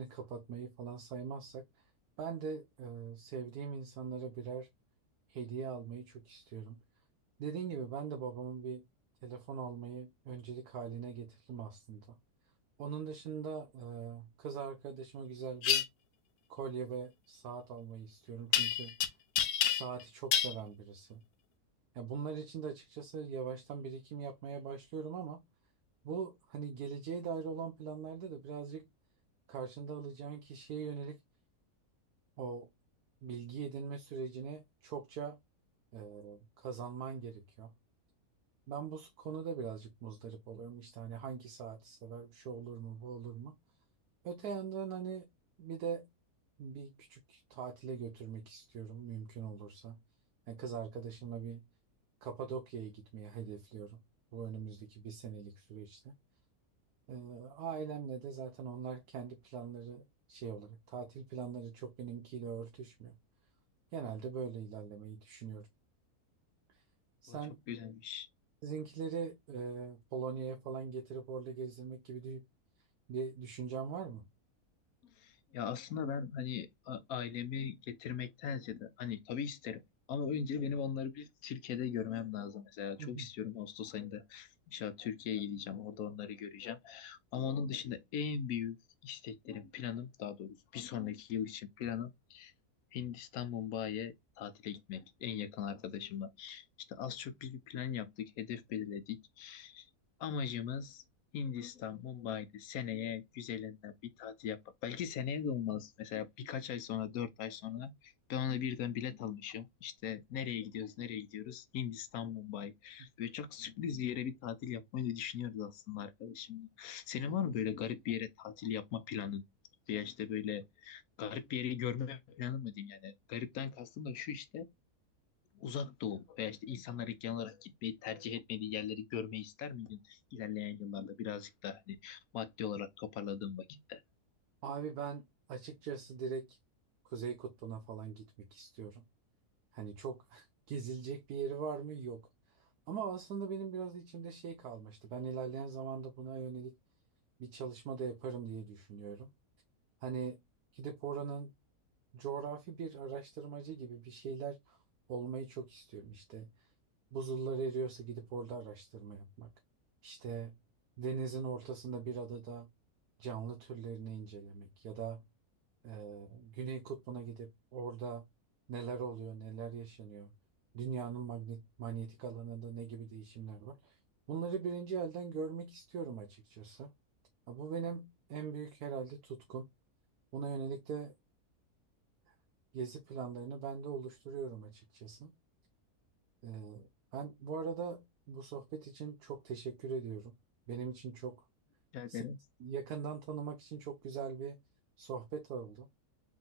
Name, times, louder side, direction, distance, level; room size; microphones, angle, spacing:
voice 1, 0.0-1.6 2.2-4.7 5.3-6.8 7.4-8.8 9.2-12.2 12.8-15.8 16.5-19.0 19.7-21.2 21.9-25.4 26.0-28.9 29.5-31.2 32.4-32.7 33.2-35.4 35.9-37.7 38.7-43.6 44.2-45.3 45.6-46.1 46.6-50.0 50.5-51.7 52.2-54.0 54.3-56.1 57.1-63.2 63.9-65.7 67.2-67.6 68.6-72.4 73.1-74.3 83.0-83.3 134.6-135.2 135.5-136.6 137.0-139.0 139.7-142.3 142.6-146.7 147.4-149.3 150.0-150.4 150.7-151.5 152.1-154.8 155.1-156.5 157.1-159.5 160.0-160.6 161.0-162.7 163.2-165.2 165.8-168.3 168.7-170.3 170.7-174.0 174.3-176.9 177.5-179.7 180.3-181.1 182.7-185.3 186.4-190.3 190.7-191.4 192.1-192.2 192.6-194.6 195.0-195.9, right 6 dB, 85° right, 1.2 m, -41 dB
sound 1, 15.6-15.8 18.5-19.1 19.4-20.0 20.3-20.5, left 9 dB, 90° left, 1.3 m, -29 dB
voice 2, 67.7-68.3 75.2-79.8 80.1-88.8 89.0-92.5 92.9-99.9 100.2-101.0 101.3-119.4 119.9-124.7 125.5-134.0 191.9-192.4, left 8 dB, 75° left, 1.1 m, -39 dB
3.7 x 2.6 x 4.0 m
omnidirectional pair, 1.6 m